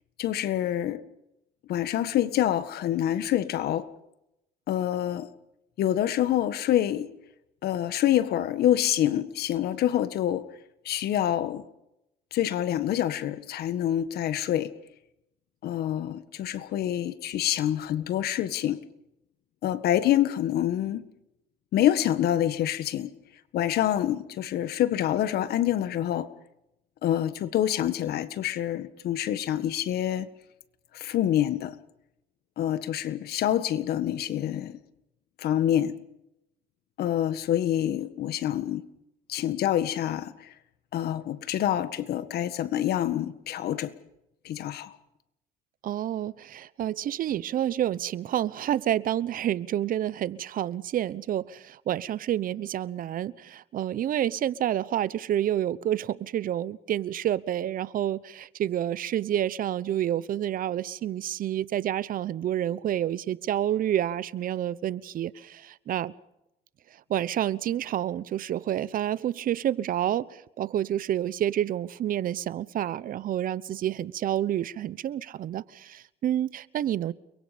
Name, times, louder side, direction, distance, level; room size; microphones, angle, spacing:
voice 1, 0.2-1.0 1.7-3.9 4.7-5.3 5.8-7.1 7.6-10.5 10.8-11.6 12.3-14.7 15.6-18.8 19.6-21.0 21.7-23.1 23.5-26.3 27.0-30.3 30.9-31.7 32.6-34.8 35.4-35.9 37.0-38.8 39.3-40.5 40.9-43.9 44.4-44.9, left 11 dB, 70° left, 1.6 m, -26 dB
voice 2, 45.8-66.1 67.1-70.3 70.6-77.1, right 11 dB, 55° right, 0.9 m, -29 dB
30.0 x 23.0 x 5.2 m
cardioid pair, 110°, 17 cm